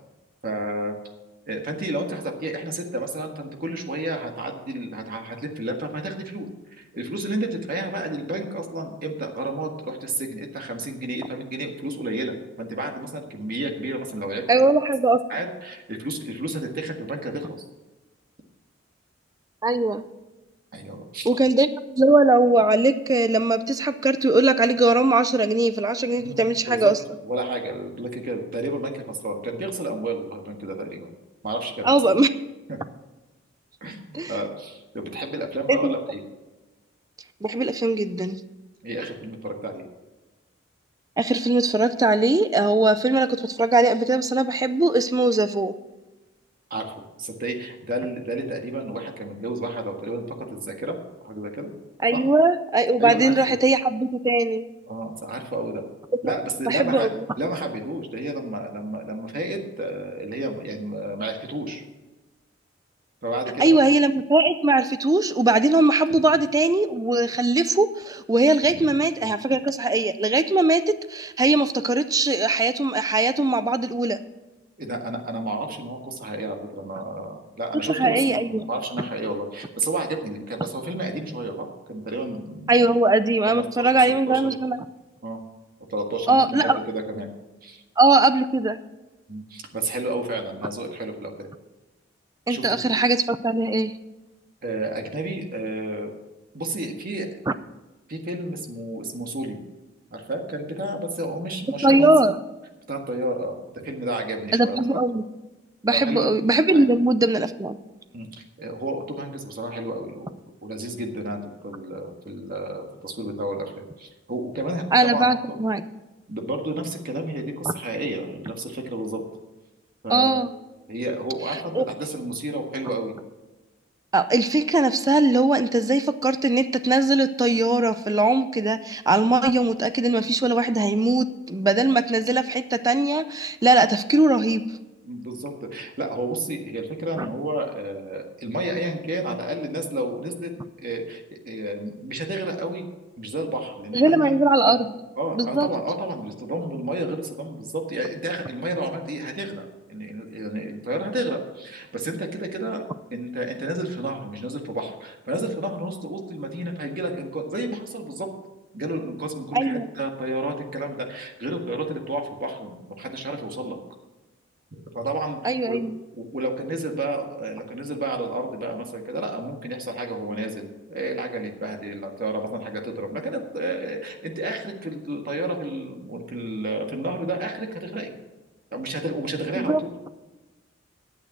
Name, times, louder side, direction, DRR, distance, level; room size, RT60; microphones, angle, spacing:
voice 1, 0.4-0.9 1.5-6.5 6.8-14.7 15.3-17.5 20.7-21.3 26.2-26.9 27.2-31.1 31.4-31.9 32.7-32.8 33.8-36.2 38.8-39.8 46.7-51.0 51.2-51.7 52.1-52.2 53.0-53.6 54.9-55.8 56.2-57.1 57.4-61.8 63.2-63.8 66.1-66.2 68.7-68.9 74.8-82.9 83.4-84.6 85.2-85.4 85.9-87.3 87.6-87.8 89.3-91.5 92.5-92.9 94.6-96.1 96.5-97.3 98.1-99.6 100.1-102.1 102.9-105.0 105.9-106.3 106.7-106.9 108.1-115.6 116.3-119.2 120.0-120.4 120.9-123.2 135.0-140.5 140.8-142.9 143.2-144.3 144.6-144.8 145.2-152.8 153.1-158.3 158.7-163.8 164.7-165.8 166.1-178.1 178.7-180.0, right 1 dB, 50° right, 3 dB, 1.7 m, -31 dB
voice 2, 14.5-15.2 19.6-20.0 21.3-27.0 31.8-32.3 34.1-34.4 35.7-35.9 37.4-38.4 41.2-45.7 52.0-54.6 56.2-56.4 56.7-57.1 63.6-70.8 71.1-74.2 77.9-78.7 82.7-84.8 86.3-86.8 88.0-88.8 92.5-93.9 101.8-102.4 104.5-105.2 105.8-107.8 114.9-115.8 120.1-120.5 121.7-121.8 124.1-134.6 137.2-137.3 143.9-144.9 145.4-145.7 159.5-159.9 165.4-166.0 179.6-179.8, right 2 dB, 20° right, 13 dB, 0.5 m, -20 dB
10.5 x 8.9 x 6.0 m, 1.1 s
head